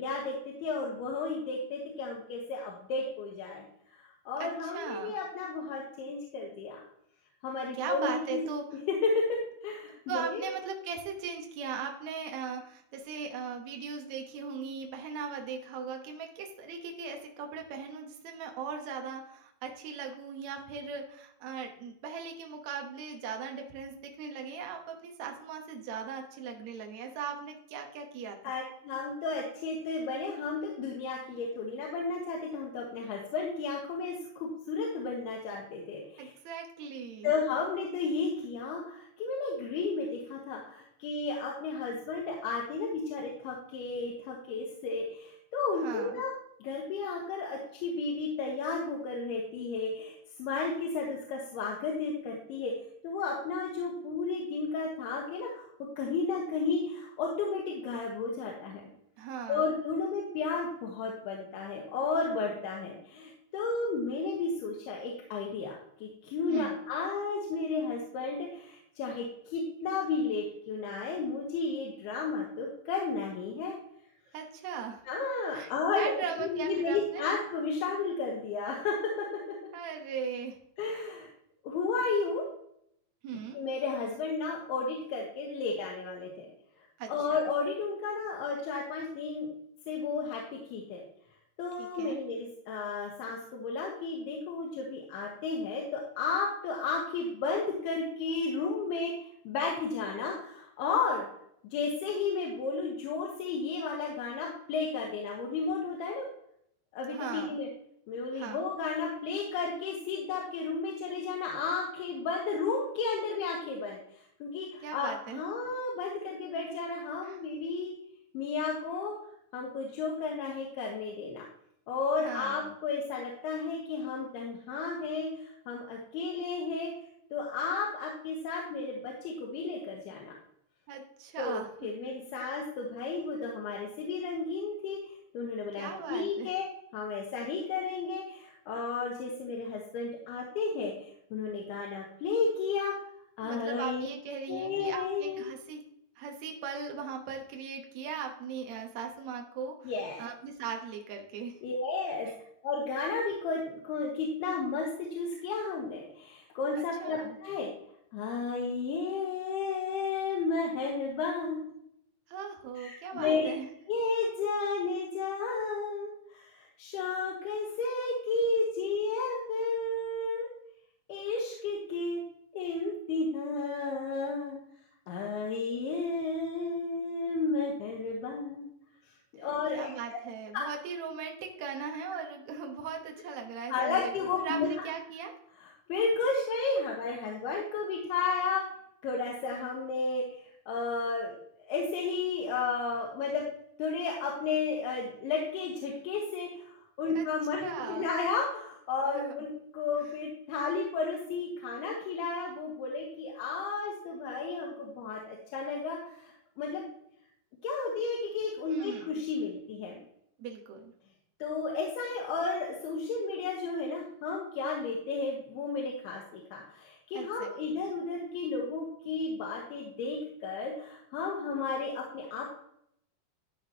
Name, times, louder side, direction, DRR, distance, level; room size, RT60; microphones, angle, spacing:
voice 1, 0.0-3.6 4.0-6.8 7.4-8.5 8.9-10.5 28.4-36.3 37.2-46.3 46.6-52.7 53.0-58.9 59.5-65.8 66.0-73.8 75.1-79.6 80.8-81.3 81.6-82.4 83.5-86.5 87.1-89.5 89.9-91.0 91.6-101.3 101.6-106.3 106.9-107.7 108.1-117.9 118.3-119.1 119.5-121.5 121.9-126.9 127.3-130.3 131.4-136.7 136.9-142.9 143.4-144.1 144.5-145.5 149.8-150.2 151.6-152.3 152.6-157.7 158.1-161.6 162.8-163.5 163.9-170.5 171.1-172.2 172.5-174.6 175.1-178.7 179.3-180.2 183.7-184.7 185.6-188.6 189.0-191.4 191.7-193.5 193.8-206.9 207.6-210.0 211.4-222.5, left 4 dB, 85° left, -1 dB, 3.0 m, -33 dB
voice 2, 4.4-5.1 7.8-8.6 10.1-28.5 36.2-37.3 45.8-46.2 59.2-59.8 66.5-66.8 74.3-75.0 75.5-77.3 79.7-80.6 83.2-83.6 87.0-87.4 91.8-92.2 107.1-107.6 108.3-108.7 114.8-115.4 117.3-117.4 122.2-122.7 130.9-131.9 135.8-136.5 143.4-145.8 146.2-149.9 150.2-151.6 156.8-157.4 162.3-163.7 179.7-184.0 184.4-185.3 197.2-197.3 197.6-198.1 199.1-199.3 208.7-209.2 210.4-210.9 217.1-217.8, right 6 dB, 70° right, 3 dB, 1.8 m, -39 dB
12.5 x 5.2 x 2.8 m, 0.71 s
omnidirectional pair, 4.5 m